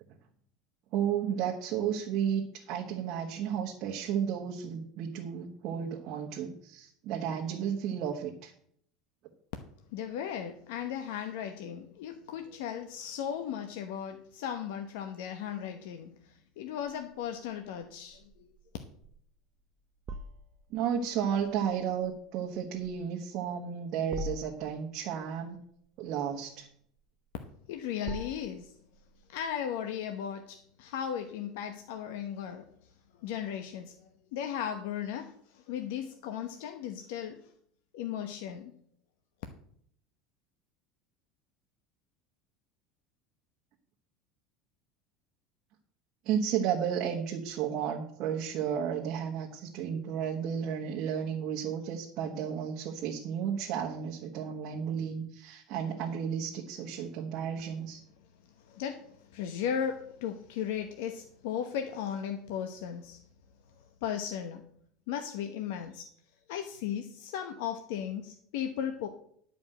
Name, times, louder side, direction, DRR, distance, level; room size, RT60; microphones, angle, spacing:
voice 1, 0.9-8.5 20.7-25.6 26.0-26.7 46.2-58.0, right 8 dB, 45° right, 0 dB, 1.2 m, -33 dB
voice 2, 9.9-16.1 16.6-18.2 27.7-28.7 29.3-32.6 33.2-33.9 34.3-35.3 35.7-37.4 37.9-38.7 58.7-59.0 59.3-63.2 64.0-64.6 65.1-66.0 66.5-69.1, left 9 dB, 75° left, 6 dB, 0.9 m, -36 dB
sound 1, 16.8-29.5, right 1 dB, 25° right, 0.6 m, -46 dB
11.0 x 5.2 x 7.7 m, 0.67 s
cardioid pair, 170°, 0 cm